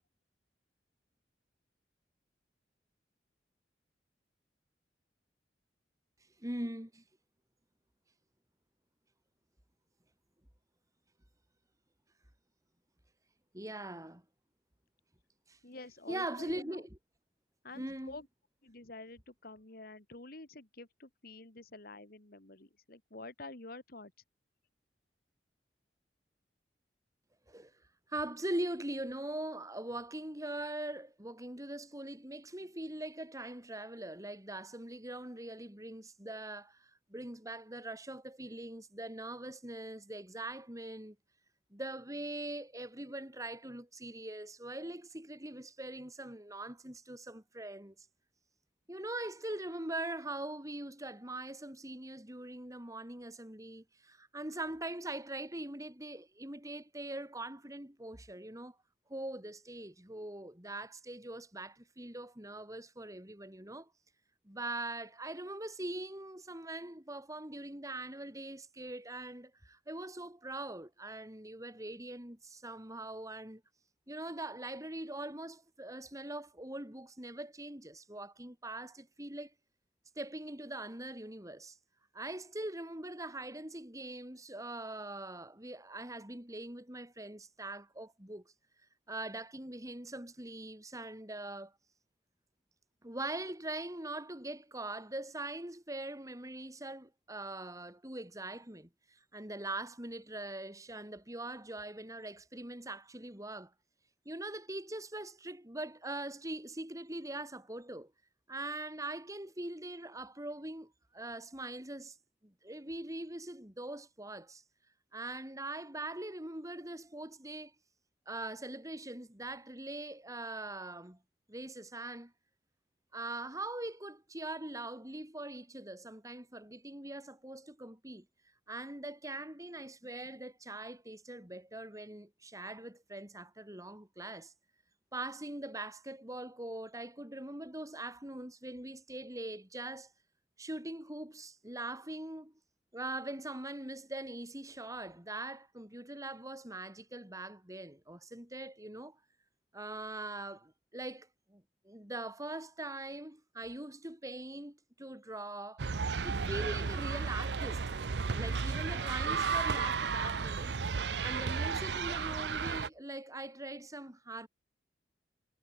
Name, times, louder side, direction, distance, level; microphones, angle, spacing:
voice 1, 6.4-7.0 13.5-14.2 15.5-15.6 16.1-17.0 17.7-18.2 27.5-27.7 28.1-41.2 41.7-47.9 48.9-58.8 59.1-63.9 64.4-73.6 74.1-79.5 80.2-81.8 82.1-88.4 89.1-91.7 93.0-103.7 104.3-108.1 108.5-112.2 112.4-114.6 115.1-117.7 118.3-121.2 121.5-122.3 123.1-128.3 128.7-134.5 135.1-140.1 140.6-142.5 142.9-149.2 149.7-155.8 156.2-157.8 158.3-160.7 161.2-164.5, right 2 dB, 20° right, 3.8 m, -42 dB
voice 2, 15.6-16.8 17.6-18.3 18.6-24.1, left 2 dB, 55° left, 2.5 m, -49 dB
sound 1, 155.8-162.9, right 5 dB, 70° right, 0.6 m, -33 dB
head